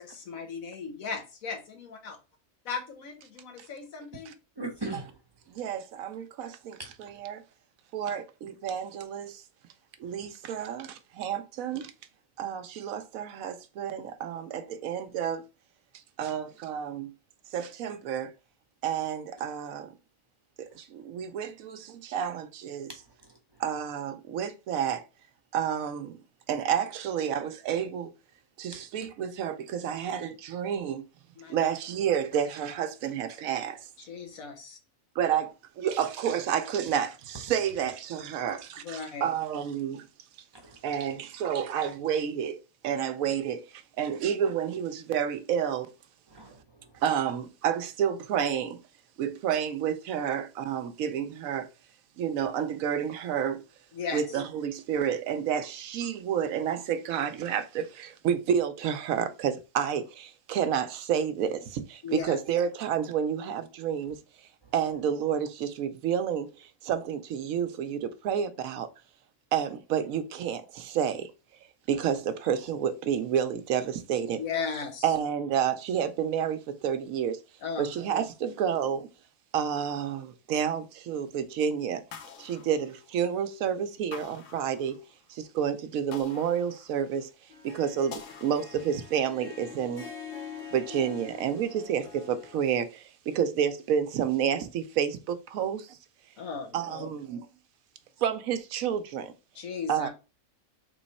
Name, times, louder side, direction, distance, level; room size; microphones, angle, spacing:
voice 1, 0.0-2.2 2.7-4.3 14.3-14.4 31.4-31.7 34.1-34.8 38.8-39.4 53.9-54.4 62.0-62.4 74.4-75.1 77.6-77.9 96.4-97.1 99.5-100.1, left 5 dB, 85° left, 1.4 m, -36 dB
voice 2, 4.6-5.2 6.8-6.9 23.2-23.4 28.7-28.9 40.5-40.8 41.4-41.5 46.3-47.0 64.6-64.7, right 2 dB, 25° right, 0.6 m, -40 dB
voice 3, 5.5-7.4 7.9-9.4 10.0-11.9 12.4-15.4 16.2-17.1 17.5-18.3 18.8-19.9 20.6-22.9 23.6-25.0 25.5-26.1 26.5-28.1 28.6-31.0 31.5-33.9 35.2-40.1 40.8-45.9 47.0-48.8 49.2-51.7 52.2-53.6 54.1-64.2 64.7-68.9 69.5-71.3 71.9-74.4 75.0-77.4 77.8-79.1 79.5-82.0 82.4-85.0 85.3-87.3 87.6-90.1 90.7-96.0 96.7-97.4 98.2-99.3 99.9-100.1, right 8 dB, 85° right, 1.0 m, -30 dB
sound 1, 82.1-83.5 84.1-85.3 86.1-87.4 88.1-89.3, left 7 dB, 70° left, 1.0 m, -47 dB
Harp, 87.5-92.8, left 6 dB, 30° left, 0.8 m, -45 dB
3.8 x 3.1 x 4.0 m
omnidirectional pair, 1.4 m